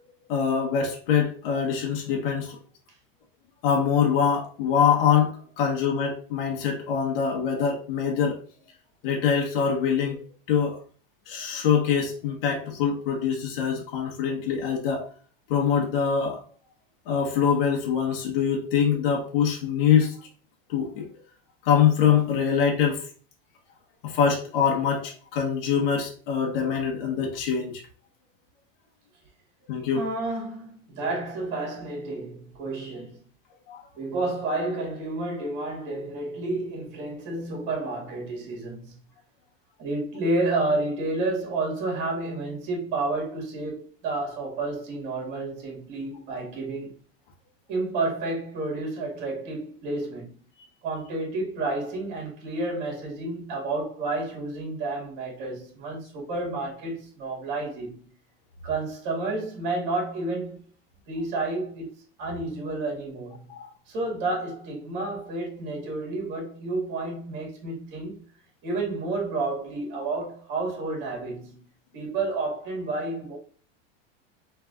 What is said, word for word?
Uh, widespread additions depends uh, more wa- wa- on consumer mindset on the whether major retailers are willing to showcase impactful producers as confidently as the promote the uh, flowbells ones. Do you think the push needs to come from relative first or much consumers uh, demanded and the change? Thank you. Ah, that's a fascinating question. Because while consumer demand definitely influences supermarket decisions, retail, uh, retailers also have immense power to shape the shoppers see normal simply by giving imperfect produce attractive placement, competitive pricing, and clear messaging about why choosing them matters. Once supermarkets normalize it, customers may not even perceive it's unusual anymore. So the stigma fades naturally, but your point makes me think even more broadly about household habits. People often buy mo-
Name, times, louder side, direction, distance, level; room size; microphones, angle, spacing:
voice 1, 0.3-2.6 3.6-8.4 9.0-10.2 10.5-10.8 11.3-15.1 15.5-16.4 17.1-20.1 20.7-21.1 21.6-23.0 24.0-27.7 29.7-30.0 33.7-33.8 63.5-63.7, left 7 dB, 65° left, 1.2 m, -24 dB
voice 2, 29.9-33.2 33.9-38.9 39.8-46.9 47.7-50.4 50.8-58.1 58.6-60.6 61.1-61.9 62.2-63.5 63.9-68.2 68.6-73.4, right 2 dB, 40° right, 2.0 m, -30 dB
5.7 x 3.4 x 2.5 m
supercardioid pair, 170°, 30 cm